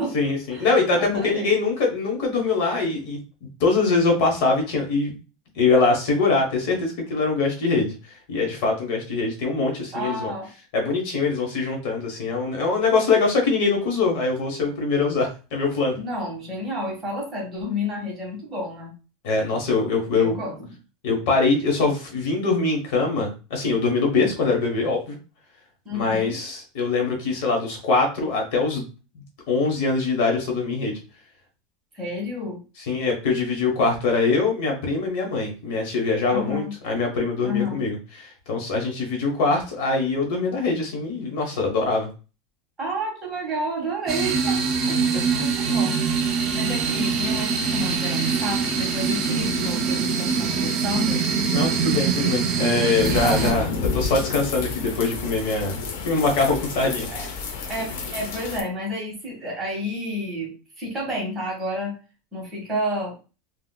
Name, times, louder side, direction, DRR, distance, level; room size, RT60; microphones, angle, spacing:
voice 1, 0.1-3.2 3.6-5.2 5.5-10.3 10.7-15.9 19.2-20.3 21.0-25.2 25.9-28.8 29.5-31.0 32.9-42.1 51.5-53.7 53.9-57.1, left 3 dB, 60° left, 1 dB, 1.0 m, -23 dB
voice 2, 0.9-1.6 9.9-10.5 16.0-18.9 20.2-20.7 25.8-26.4 31.9-32.6 36.3-36.7 37.4-37.8 42.8-44.6 44.9-51.2 53.2-53.6 57.1-57.3 57.6-60.5 60.8-62.0 62.3-63.1, left 1 dB, 15° right, -3 dB, 1.3 m, -30 dB
sound 1, 44.1-53.5, right 5 dB, 35° right, 0.5 m, -24 dB
sound 2, 53.0-58.6, left 5 dB, 75° left, 0.6 m, -30 dB
3.8 x 2.3 x 2.3 m, 0.33 s
supercardioid pair, 165°, 0 cm